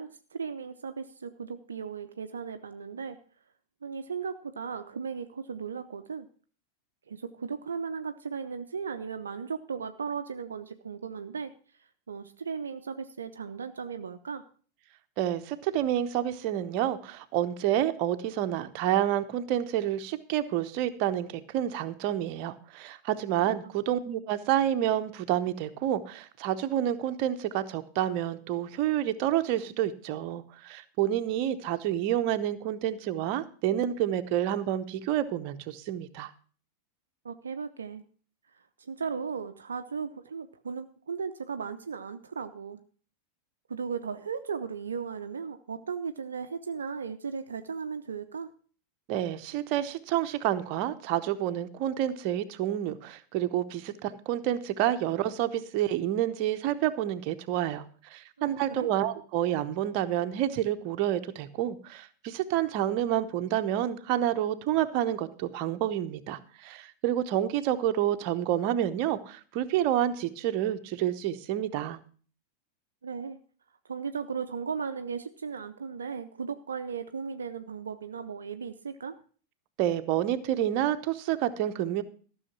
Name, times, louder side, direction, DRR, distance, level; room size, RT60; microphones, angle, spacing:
voice 1, 0.0-3.2 3.8-6.3 7.1-11.5 12.1-14.4 23.4-23.6 37.2-38.0 38.9-42.8 43.7-48.5 58.4-58.9 73.0-73.4 73.8-79.2, right 6 dB, 70° right, 7 dB, 0.6 m, -36 dB
voice 2, 15.2-36.3 49.1-57.8 58.1-72.0 79.8-82.0, right 11 dB, 45° right, 9 dB, 0.8 m, -29 dB
13.5 x 6.3 x 6.0 m, 0.43 s
figure-of-eight pair, 90°, 0 cm